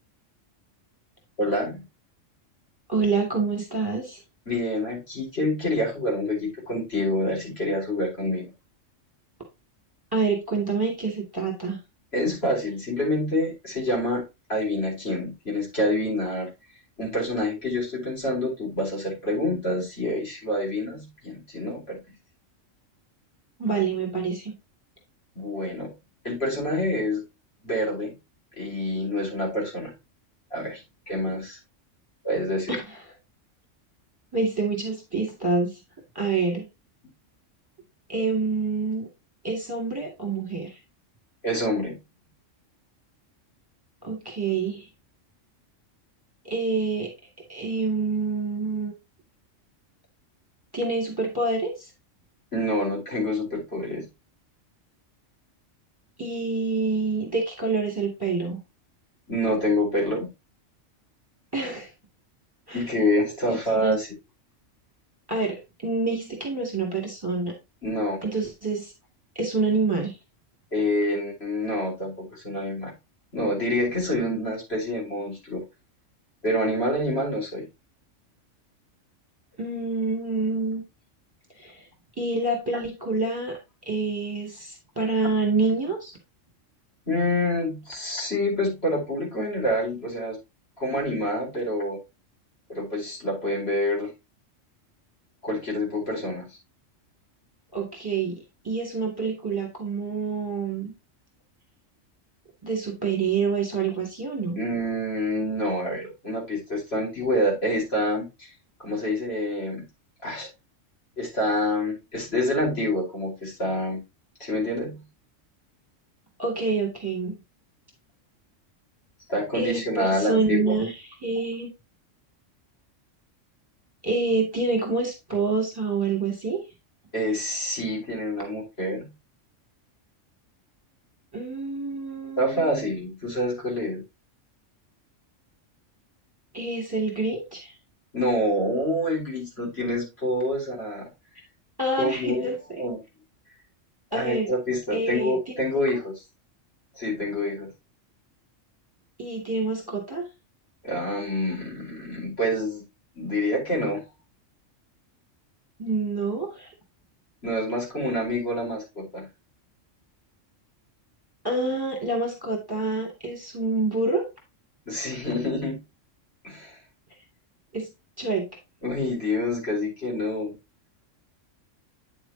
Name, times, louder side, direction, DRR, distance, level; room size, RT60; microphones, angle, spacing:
voice 1, 1.4-1.8 4.5-8.4 12.1-16.5 17.0-22.0 25.3-25.9 26.2-27.2 27.6-28.1 28.6-29.9 30.5-31.6 32.2-32.8 41.4-42.0 52.5-54.0 59.3-60.3 62.7-64.1 67.8-68.2 70.7-72.9 73.3-75.6 76.4-77.6 87.1-90.4 90.8-92.0 92.7-94.1 95.4-96.6 104.5-108.5 108.8-109.8 110.2-110.5 111.2-114.0 114.4-115.0 119.3-120.7 127.1-129.1 132.4-134.0 138.1-141.1 142.0-142.5 142.8-143.0 144.1-146.2 146.9-147.7 150.8-152.8 153.1-154.0 157.4-159.3 164.9-165.8 166.4-166.8 168.8-170.6, left 1 dB, 50° left, -3 dB, 5.1 m, -27 dB
voice 2, 2.9-4.2 10.1-11.8 23.6-24.6 32.7-33.0 34.3-35.8 36.1-36.7 38.1-39.1 39.4-40.7 44.0-44.9 46.4-47.1 47.5-48.9 50.7-51.9 56.2-58.6 61.5-61.9 62.7-62.8 63.5-64.0 65.3-67.5 68.2-68.9 69.3-70.1 79.6-80.8 81.6-81.8 82.2-83.6 83.8-86.1 97.7-100.9 102.6-104.6 116.4-117.4 119.5-121.7 124.0-126.6 131.3-132.9 136.5-137.7 141.8-142.5 144.1-144.5 144.9-145.4 149.2-150.3 155.8-156.7 161.4-164.2 167.7-167.9 168.2-168.5, right 3 dB, 15° right, 0 dB, 2.9 m, -27 dB
9.5 x 6.9 x 2.9 m, 0.25 s
omnidirectional pair, 1.3 m